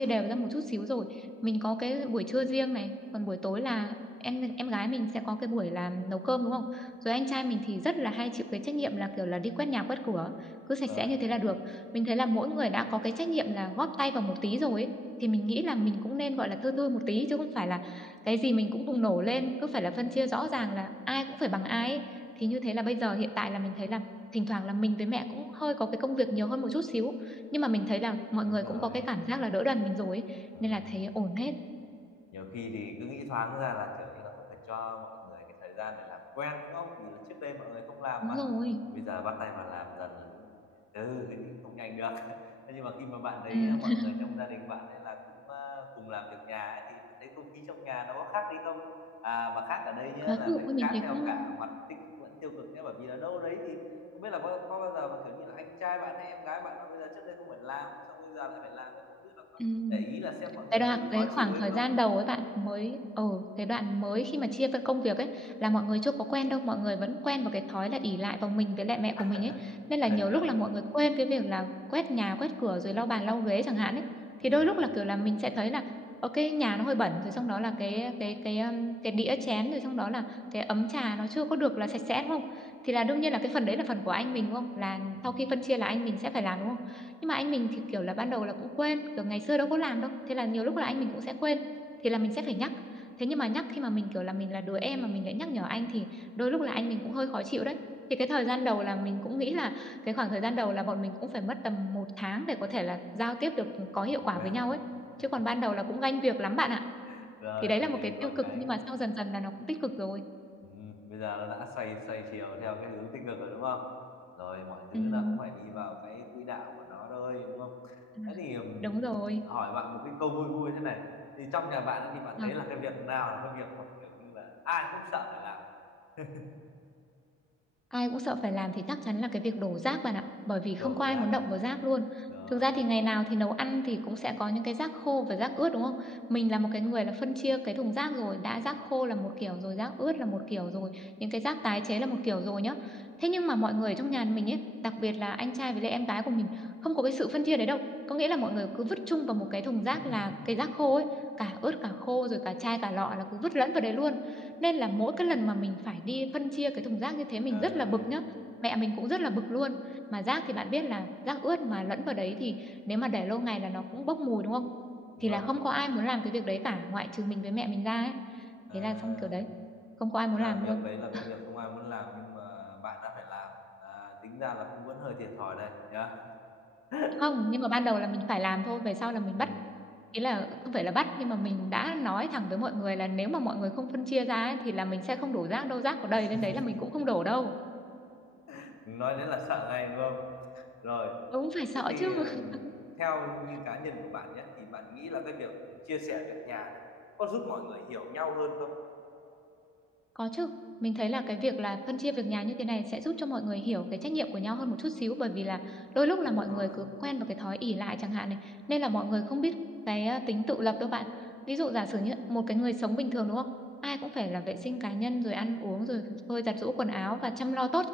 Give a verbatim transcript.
chia đều ra một chút xíu rồi. Mình có cái buổi trưa riêng này, còn buổi tối là em em gái mình sẽ có cái buổi làm nấu cơm, đúng không? Rồi anh trai mình thì rất là hay chịu cái trách nhiệm là, kiểu là, đi quét nhà quét cửa, cứ sạch sẽ như thế là được. Mình thấy là mỗi người đã có cái trách nhiệm là góp tay vào một tí rồi ấy, thì mình nghĩ là mình cũng nên, gọi là, thư thư một tí, chứ không phải là cái gì mình cũng bùng nổ lên, cứ phải là phân chia rõ ràng là ai cũng phải bằng ai ấy. Thì như thế là bây giờ hiện tại là mình thấy là thỉnh thoảng là mình với mẹ cũng hơi có cái công việc nhiều hơn một chút xíu, nhưng mà mình thấy là mọi người cũng có cái cảm giác là đỡ đần mình rồi ấy, nên là thấy ổn hết. Nhiều khi thì cứ nghĩ thoáng ra là, kiểu như là, cũng phải cho mọi người cái thời gian để làm quen, đúng không? Vì là trước đây mọi người không làm Đúng mà, rồi. bây giờ bắt tay vào làm dần ừ, thế thì không nhanh được. Thế nhưng mà khi mà bạn thấy Ừm. mọi người trong gia đình bạn ấy là cũng, a, cùng làm việc nhà ấy, thì thấy không khí trong nhà nó có khác đi không? À, mà khác ở đây nhá Có là chứ, phải ôi, mình khác thấy theo có. cả mặt tích cực lẫn tiêu cực nhá, bởi vì là đâu đấy thì không biết là có có bao giờ mà, kiểu như là, anh trai bạn hay em gái bạn nó bây giờ trước đây không phải làm, xong bây giờ lại phải làm, thì không biết là có để Ừm. ý là xem mọi Cái người có đoạn thấy cái khó chịu khoảng hay thời không? gian đầu ấy bạn, mới ừ, cái đoạn mới khi mà chia phân công việc ấy, là mọi người chưa có quen đâu, mọi người vẫn quen vào cái thói là ỷ lại vào mình với lại mẹ của mình ấy. Nên là nhiều lúc là mọi người quên cái việc là quét nhà, quét cửa rồi lau bàn, lau ghế chẳng hạn ấy. Thì đôi lúc là, kiểu là, mình sẽ thấy là, ờ, cái nhà nó hơi bẩn, rồi xong đó là cái cái cái, ưm, cái đĩa chén, rồi xong đó là cái ấm trà nó chưa có được là sạch sẽ, đúng không? Thì là đương nhiên là cái phần đấy là phần của anh mình, đúng không? Là sau khi phân chia là anh mình sẽ phải làm, đúng không? Nhưng mà anh mình thì, kiểu là, ban đầu là cũng quên, kiểu, ngày xưa đâu có làm đâu, thế là nhiều lúc là anh mình cũng sẽ quên, thì là mình sẽ phải nhắc. Thế nhưng mà nhắc khi mà mình, kiểu là, mình là đứa em mà mình lại nhắc nhở anh thì đôi lúc là anh mình cũng hơi khó chịu đấy. Thì cái thời gian đầu là mình cũng nghĩ là cái khoảng thời gian đầu là bọn mình cũng phải mất tầm một tháng để có thể là giao tiếp được, có hiệu quả với nhau ấy, chứ còn ban đầu là cũng ganh việc lắm bạn ạ. Thì Rồi, đấy là một cái thì tiêu mọi cực nhưng mà cái sau dần dần là nó cũng tích cực rồi. ừm, bây giờ nó đã xoay xoay chiều theo cái hướng tích cực rồi, đúng không? Rồi mọi thứ nó cũng Ừm. phải đi vào cái quỹ đạo của nó thôi, đúng không? Ừm, Thế thì, ừm, đúng rồi. hỏi bạn một cái câu vui vui thế này, thì trong nhà bạn ấy thì bạn Ờ. thấy là cái việc nào là cái việc mà, kiểu như là, ai cũng sợ phải làm? Ai cũng sợ phải làm thì chắc chắn là cái việc đổ rác bạn ạ, bởi vì không có Đổ ai muốn rác, động vào rác luôn. Thực ra rồi, thì ngày nào thì nấu ăn thì cũng sẽ có những cái rác khô và rác ướt, đúng không? Mình là một cái người là phân chia cái thùng rác rồi, đã rác khô là một kiểu rồi, rác ướt là một kiểu rồi, những cái rác tái chế là một kiểu rồi nhá. Thế nhưng mà mọi người ở trong nhà mình ấy, đặc biệt là anh trai với lại em gái của mình, không có cái sự phân chia đấy đâu. Có nghĩa là mọi người cứ vứt chung vào một cái thùng rác là cái rác khô ấy, cả ướt cả khô rồi cả chai cả lọ là cứ vứt lẫn vào đấy luôn. Nên là mỗi cái lần mà mình phải đi phân chia cái thùng rác như thế mình rất là bực ừ, nhá. Mẹ mình cũng rất là bực luôn. Mà rác thì bạn biết là rác ướt mà lẫn vào đấy thì nếu mà để lâu ngày là nó cũng bốc mùi, đúng không? đúng Thì là rồi, không có ai muốn làm cái việc đấy cả, ngoại trừ mình với mẹ mình ra ấy. Thế là xong kiểu à. đấy, không có ai Tức muốn là làm việc luôn. đấy là cái việc không ai muốn làm nhưng mà bạn đã phải làm, à, tính ra là cũng vẫn hơi thiệt thòi đây, nhá. Không, nhưng mà ban đầu là mình phải làm thôi, về sau là mình bắt Ừm, ý là không phải là bắt, nhưng mà mình đã nói thẳng với mọi người là nếu mà mọi người không phân chia ra ấy, thì là mình sẽ không đổ rác đâu, rác có đầy lên đấy là mình cũng không đổ đâu. nói đến là sợ ngay, đúng không? Rồi, Đúng, phải thế sợ thì, chứ. ừm, theo như cá nhân của bạn nhé thì bạn nghĩ là cái việc chia sẻ việc nhà này có giúp mọi người hiểu nhau hơn không? Có chứ, mình thấy là cái việc là phân chia việc nhà như thế này sẽ giúp cho mọi người hiểu cái trách nhiệm của nhau hơn một chút xíu, bởi vì là đôi lúc là mọi người cứ quen vào cái thói ỷ lại chẳng hạn này, nên là mọi người không biết cái, a, tính tự lập đâu bạn. Ví dụ giả sử như một cái người sống bình thường, đúng không? Ai cũng phải là vệ sinh cá nhân, rồi ăn uống, rồi phơi giặt giũ quần áo và chăm lo tốt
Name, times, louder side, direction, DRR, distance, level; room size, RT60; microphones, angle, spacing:
voice 1, 0.0-3.9 4.2-14.9 15.2-22.0 22.4-24.0 24.3-31.6 38.2-38.8 43.5-44.1 50.3-51.5 59.6-60.1 60.7-69.5 69.9-74.0 74.4-75.8 76.2-91.6 92.0-97.8 98.1-104.8 105.2-106.8 107.6-110.2 114.9-115.4 118.2-118.4 118.8-119.4 122.4-122.6 127.9-132.3 132.5-147.8 148.1-158.2 158.6-159.7 160.1-164.7 165.2-168.1 168.7-169.5 170.0-170.8 171.1-171.3 177.2-179.5 180.1-187.5 191.3-192.4 200.2-200.5 200.8-209.5 209.9-211.1 211.5-213.5 213.8-217.9, equal, ahead, 8 dB, 0.5 m, -31 dB
voice 2, 28.4-29.0 30.5-30.8 32.3-38.4 38.9-40.6 40.9-42.4 42.7-48.8 49.2-53.8 54.1-59.3 59.9-61.9 69.2-69.6 70.0-70.6 74.4-74.8 104.3-104.5 107.1-108.7 110.6-113.8 114.4-118.0 118.3-119.0 119.4-121.0 121.4-125.6 126.2-126.5 130.8-131.4 132.3-132.8 150.1-150.2 157.5-158.1 165.2-165.5 168.7-169.4 170.3-173.5 173.8-176.2 176.9-177.2 179.4-179.6 186.3-186.4 188.5-190.2 190.5-191.2 191.7-195.5 195.9-196.8 197.2-198.7 206.3-206.9, left 5 dB, 65° left, 6 dB, 0.9 m, -38 dB
6.5 x 6.3 x 7.3 m, 2.6 s
cardioid pair, 90°, 30 cm